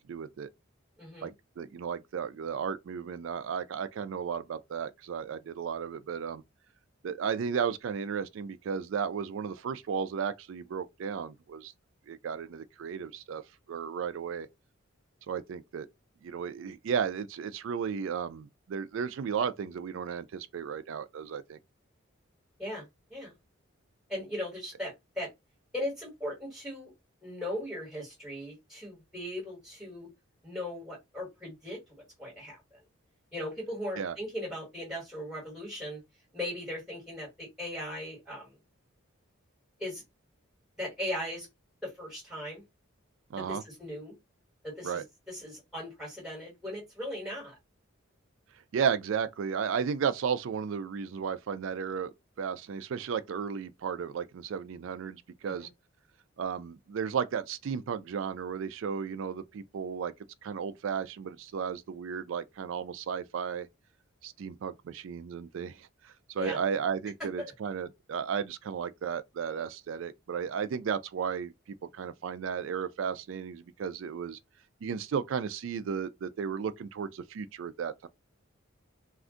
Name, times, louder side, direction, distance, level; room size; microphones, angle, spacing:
voice 1, 0.1-0.5 1.2-6.4 7.0-11.7 12.1-13.4 13.7-14.5 15.3-15.9 16.2-21.6 34.0-34.1 43.3-43.6 44.8-45.0 48.7-55.7 56.4-60.1 60.4-63.7 64.2-74.4 74.8-78.1, right 7 dB, 70° right, 0.3 m, -34 dB
voice 2, 1.0-1.3 22.6-23.3 24.1-25.3 25.7-26.9 27.2-30.1 30.4-31.8 32.2-32.8 33.3-36.0 36.3-38.6 39.8-40.0 40.8-41.5 41.8-42.6 43.5-44.1 44.6-47.5 55.4-55.7 66.4-66.6 67.2-67.5, left 1 dB, 5° right, 1.6 m, -38 dB
2.5 x 2.3 x 3.6 m
head